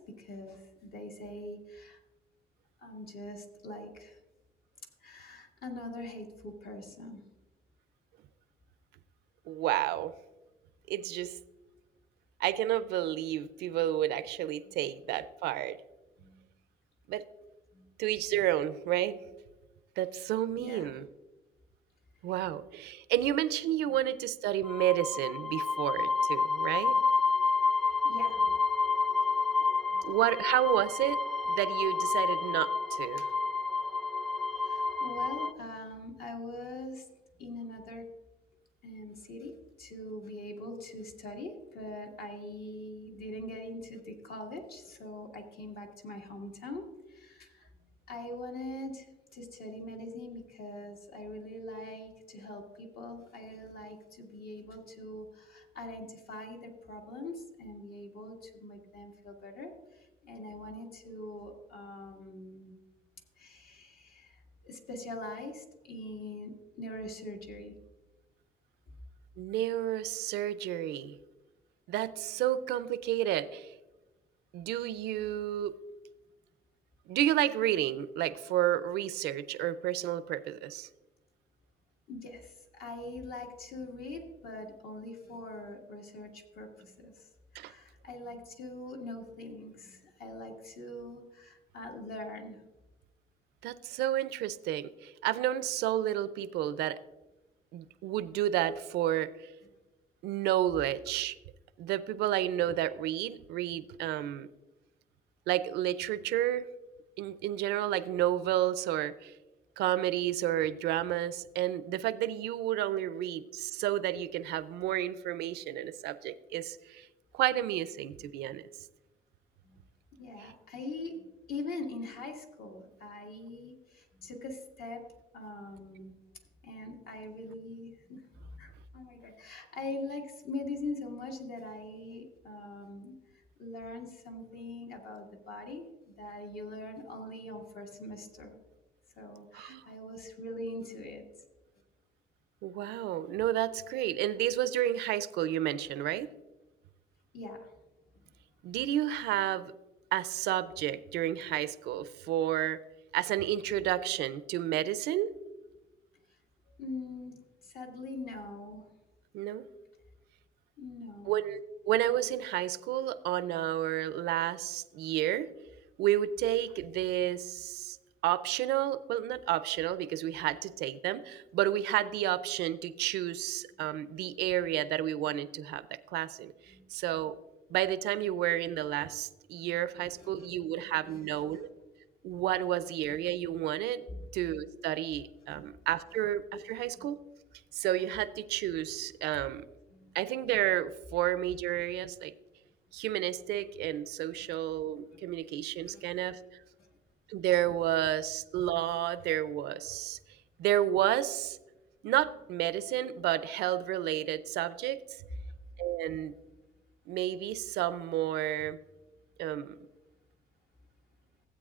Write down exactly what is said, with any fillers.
because they say I'm just like another hateful person. Wow. It's just, I cannot believe people would actually take that part. But to each their own, right? That's so Yeah. mean. Wow. And you mentioned you wanted to study medicine before too, right? Yeah. What how was it that you decided not to? Well, um, I was in another um, city to be able to study, but I didn't get into the college, so I came back to my hometown. I wanted to study medicine because I really like to help people. I like to be able to identify their problems and be able to make them feel better. And I wanted to um, specialized in neurosurgery. Neurosurgery. That's so complicated. Do you do you like reading like for research or personal purposes? Yes, I like to read, but only for research purposes. I like to know things. I like to uh, learn. That's so interesting. I've known so little people that would do that for knowledge. The people I know that read read um, like literature in, in general, like novels or comedies or dramas. And the fact that you would only read so that you can have more information in a subject is quite amusing, to be honest. Yeah, I even in high school, I took a step um, and I really, oh my God, I like medicine so much that I um, learned something about the body that you learn only on first semester. So I was really into it. Wow. No, that's great. And this was during high school, you mentioned, right? Yeah. Did you have a subject during high school for as an introduction to medicine? Mm, sadly, no. No. when No. when I was in high school on our last year, we would take this optional, well, not optional because we had to take them, but we had the option to choose um, the area that we wanted to have that class in. So by the time you were in the last year of high school, you would have known what was the area you wanted to study um, after after high school. So you had to choose. Um, I think there are four major areas like humanistic and social communications, kind of. There was law. There was there was not medicine, but health related subjects, and maybe some more. Um,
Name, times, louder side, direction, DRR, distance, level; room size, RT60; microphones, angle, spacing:
voice 1, 0.2-2.0 2.8-4.2 5.0-7.2 14.7-14.8 16.2-16.5 17.7-17.9 20.6-21.0 22.2-22.5 23.9-24.0 26.9-27.0 28.0-28.6 29.9-30.2 34.6-37.1 37.4-38.0 38.8-39.5 39.8-49.1 49.3-62.8 63.4-67.7 82.1-87.3 87.5-92.6 106.3-106.4 119.6-119.9 120.2-125.0 125.3-126.1 126.6-128.2 128.5-133.2 133.6-138.6 139.2-141.4 147.3-147.7 156.3-156.4 156.8-158.9 160.8-161.4 173.8-173.9 176.7-176.9 179.6-181.7 184.1-184.3 185.5-185.7 186.6-187.1 189.9-190.2 194.3-194.5 195.9-196.0 199.9-200.0 205.4-205.5, left 2 dB, 65° left, 1 dB, 2.0 m, -43 dB
voice 2, 9.5-10.1 10.9-11.4 12.4-15.8 17.1-17.2 18.0-19.2 20.0-21.1 22.2-27.0 30.0-31.2 31.5-33.3 69.4-71.2 71.9-73.7 74.5-75.8 77.1-80.9 87.5-87.7 93.6-97.0 97.7-99.5 100.2-101.4 101.8-104.5 105.5-106.7 107.2-109.3 109.8-117.1 117.3-118.7 139.5-139.8 142.6-146.3 148.6-149.7 150.1-152.8 153.1-155.3 159.3-159.7 161.3-165.5 166.0-168.0 168.2-177.4 177.7-181.7 182.2-184.0 184.3-187.2 187.7-189.6 190.1-192.3 192.9-196.4 197.3-200.2 200.6-201.6 202.0-205.0 205.8-206.3 207.1-208.8 209.4-209.8, right 13 dB, 80° right, 14 dB, 0.5 m, -31 dB
sound 1, 24.6-35.5, left 4 dB, ahead, 0.4 m, -29 dB
15.5 x 8.5 x 2.4 m, 1.1 s
cardioid pair, 110°, 17 cm